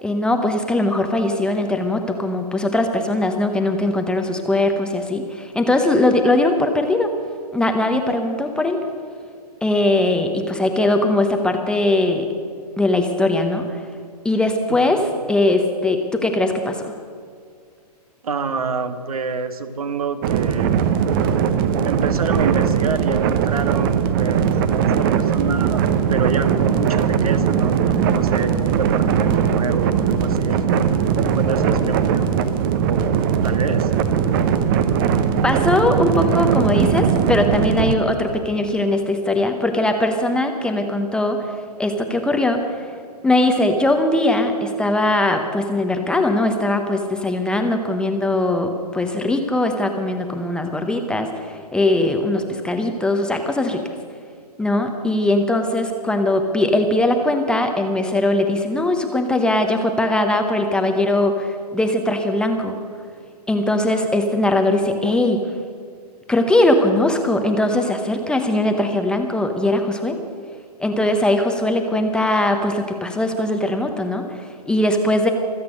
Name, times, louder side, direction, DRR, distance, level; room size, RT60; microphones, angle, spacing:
voice 1, 0.0-7.1 7.5-8.8 9.6-12.3 12.8-13.8 14.2-15.0 15.3-16.9 35.4-42.9 43.2-53.8 54.6-62.7 63.5-65.4 66.3-70.2 70.8-75.3, left 1 dB, 5° left, 5 dB, 0.9 m, -20 dB
voice 2, 18.2-21.0 21.8-30.8 31.3-32.3 32.9-33.1 33.4-33.9, right 4 dB, 60° right, 9 dB, 1.5 m, -27 dB
sound 1, 20.2-38.0, right 7 dB, 35° right, 1.0 m, -19 dB
25.0 x 8.7 x 6.4 m, 2.1 s
figure-of-eight pair, 120°, 21 cm